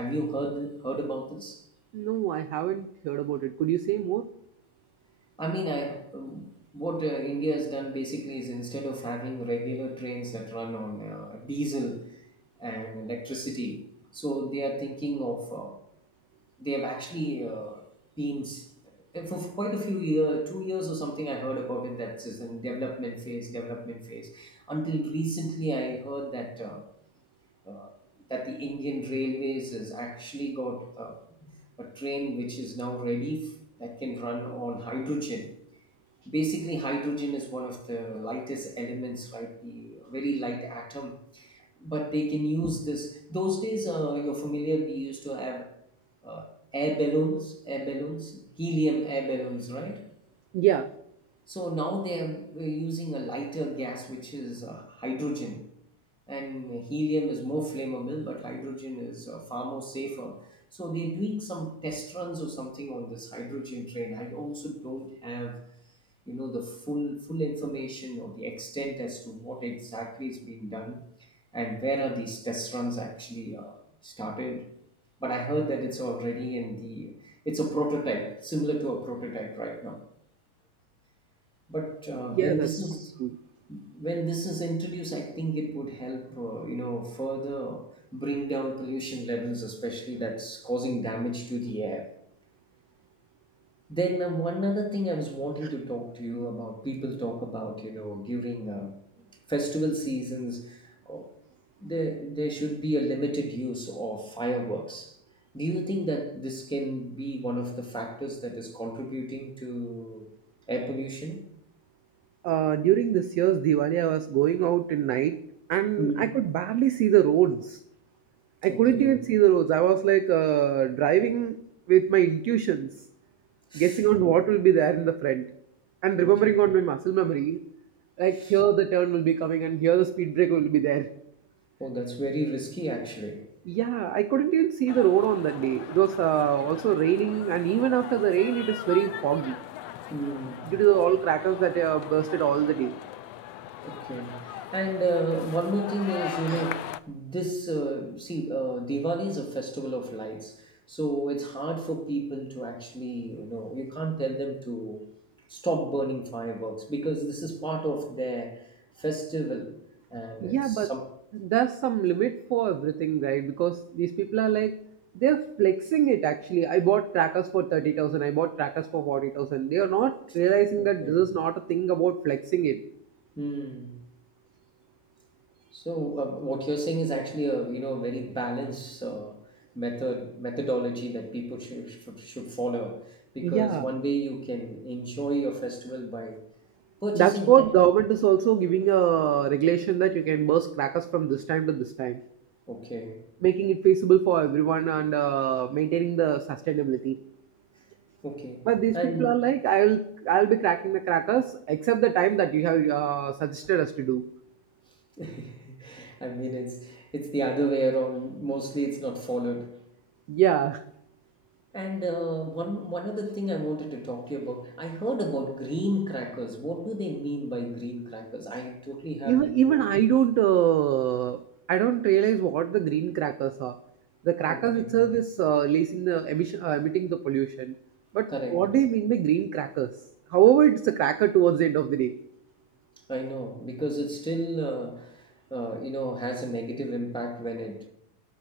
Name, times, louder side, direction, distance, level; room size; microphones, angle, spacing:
voice 1, 0.0-1.6 5.4-6.5 6.7-12.2 12.6-13.8 14.1-15.8 16.6-17.9 18.2-18.7 19.1-26.8 27.6-27.9 28.3-33.5 33.8-35.6 36.2-45.7 46.2-50.0 51.5-55.6 56.3-65.6 66.3-74.7 75.2-80.0 81.7-83.1 83.7-92.1 93.9-98.9 99.5-101.3 101.8-105.2 105.5-110.3 110.7-111.4 116.0-116.3 118.7-119.1 123.7-124.4 126.2-126.5 128.3-128.6 131.8-133.5 140.1-140.8 143.8-155.0 155.5-158.6 159.0-159.8 160.1-161.1 171.0-171.2 173.3-174.0 175.7-179.4 179.7-186.4 187.0-187.7 192.7-193.2 198.2-198.7 198.9-199.4 205.2-209.8 211.7-219.9 224.5-225.0 228.3-228.7 233.1-237.9, right 1 dB, ahead, 1.6 m, -32 dB
voice 2, 1.9-4.3 50.5-50.9 82.3-82.7 83.2-83.3 112.4-115.4 115.7-117.8 118.6-121.6 121.9-122.9 123.7-125.5 126.0-127.6 128.2-131.1 133.7-139.6 140.6-142.9 146.5-146.6 160.4-160.9 161.4-164.8 165.1-172.8 183.4-183.9 187.1-192.2 193.4-197.2 198.7-204.3 210.3-210.8 219.3-221.4 221.7-223.8 224.2-227.7 228.1-229.9 230.3-232.1, right 12 dB, 75° right, 1.5 m, -23 dB
sound 1, 134.9-147.0, left 13 dB, 80° left, 1.4 m, -39 dB
12.5 x 12.0 x 6.6 m
omnidirectional pair, 3.5 m